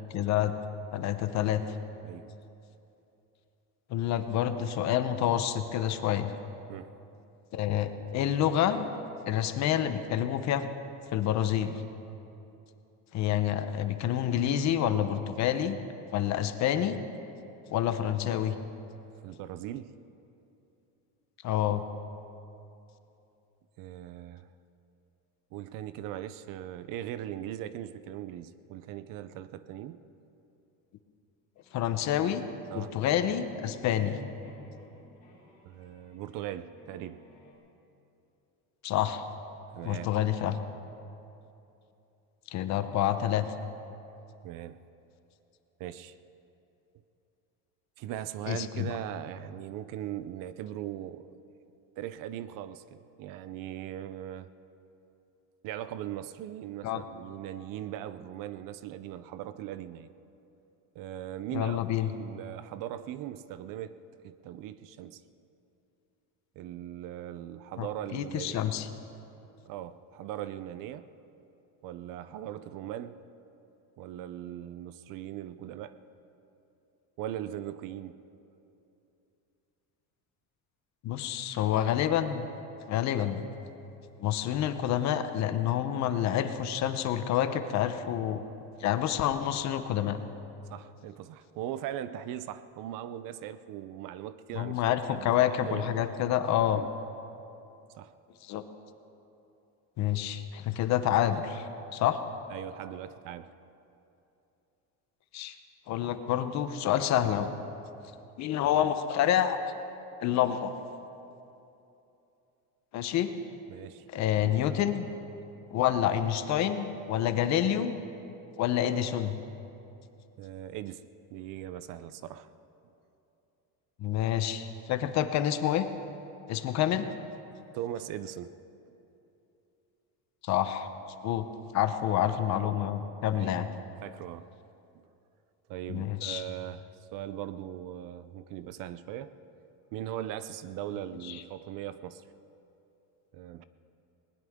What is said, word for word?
كده تلاتة تلاتة. أقول لك برضه سؤال متوسط كده شوية. مم. آه، إيه اللغة الرسمية اللي بيتكلموا فيها في البرازيل؟ هي يعني بيتكلموا إنجليزي ولا برتغالي ولا أسباني ولا فرنساوي؟ في البرازيل اه آه، قول تاني كده معلش. آه، ايه غير الانجليزي؟ اكيد مش بيتكلموا انجليزي. قول تاني كده الثلاثه التانيين. فرنساوي اه برتغالي أسباني. آه، برتغالي تقريبا. صح، تمام برتغالي فعلا. كده أربعة تلاتة. تمام ماشي. في بقى سؤال اسأل بقى. كده يعني ممكن نعتبره تاريخ قديم خالص كده يعني. آه، ليه علاقة بالمصريين مثلا يلا واليونانيين بقى والرومان والناس القديمة الحضارات القديمة يعني. آه، مين يلا بينا. أول حضارة فيهم استخدمت التوقيت الشمسي؟ ال- الحضارة توقيت اليونانية. الشمسي. اه الحضارة اليونانية ولا حضارة الرومان ولا المصريين القدماء ولا الفينيقيين؟ بص، هو غالبا غالبا المصريين القدماء، لأن هم اللي عرفوا الشمس والكواكب فعرفوا. يعني بص، أنا هقول المصريين القدماء. صح، انت صح، وهو فعلا التحليل صح. هم اول ناس عرفوا معلومات كتير عن هم الشمس عرفوا يعني. الكواكب والحاجات كده، امم اه صح. بالظبط. ماشي، احنا كده تعادل صح؟ ايوه لحد دلوقتي تعادل. ماشي، أقول لك برضو سؤال سهل أهو. مين هو مخترع اللمبة؟ ماشي. ماشي. آه نيوتن ولا أينشتاين ولا جاليليو ولا إديسون؟ آه، اديسون. دي اجابة سهلة الصراحة. ماشي. فاكر طيب كان اسمه إيه؟ اسمه كامل؟ توماس اديسون. صح مظبوط، عارفه عارف المعلومة كاملة ايوه يعني. فاكره اه. طيب ماشي. آه، سؤال برضو آه، ممكن يبقى سهل شوية. مين هو اللي أسس الدولة ماشي. الفاطمية في مصر؟ آه،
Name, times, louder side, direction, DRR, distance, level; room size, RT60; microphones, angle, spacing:
voice 1, 0.1-0.5 0.9-1.6 3.9-6.3 7.5-8.9 9.3-10.7 11.1-11.8 13.1-15.8 16.1-17.0 17.7-18.6 21.4-21.8 31.7-32.4 32.7-34.2 38.8-39.3 39.8-40.6 42.5-43.5 48.5-48.9 56.8-57.0 61.5-62.1 67.8-68.9 81.0-82.5 82.9-83.4 84.2-88.4 88.8-90.2 94.5-96.8 98.4-98.6 100.0-102.2 105.3-105.6 105.9-107.5 108.4-109.6 110.2-110.7 112.9-113.3 114.1-115.1 115.7-117.9 118.6-119.4 124.0-125.9 126.5-127.1 130.4-130.9 131.2-131.4 131.7-133.7 135.9-136.4 141.3-141.4, left 11 dB, 45° left, 10 dB, 0.8 m, -28 dB
voice 2, 19.2-19.9 23.8-24.5 25.5-30.0 32.7-33.0 35.6-37.2 39.7-40.2 44.4-44.8 45.8-46.1 48.0-51.4 52.0-54.5 55.6-60.1 60.9-61.8 62.1-63.9 64.2-65.2 66.6-68.7 69.7-71.1 71.8-73.2 74.0-76.0 77.2-78.2 90.7-96.0 96.7-96.9 98.0-98.1 102.5-103.5 108.6-108.8 113.7-114.1 120.4-122.5 127.7-128.6 133.3-133.6 134.0-134.5 134.9-135.0 135.7-139.3 139.9-142.2 143.3-143.6, right 12 dB, 55° right, 14 dB, 0.6 m, -39 dB
sound 1, 31.6-37.5, left 2 dB, 20° left, 3.1 m, -52 dB
20.0 x 19.5 x 3.6 m, 2.8 s
cardioid pair, 160°, 39 cm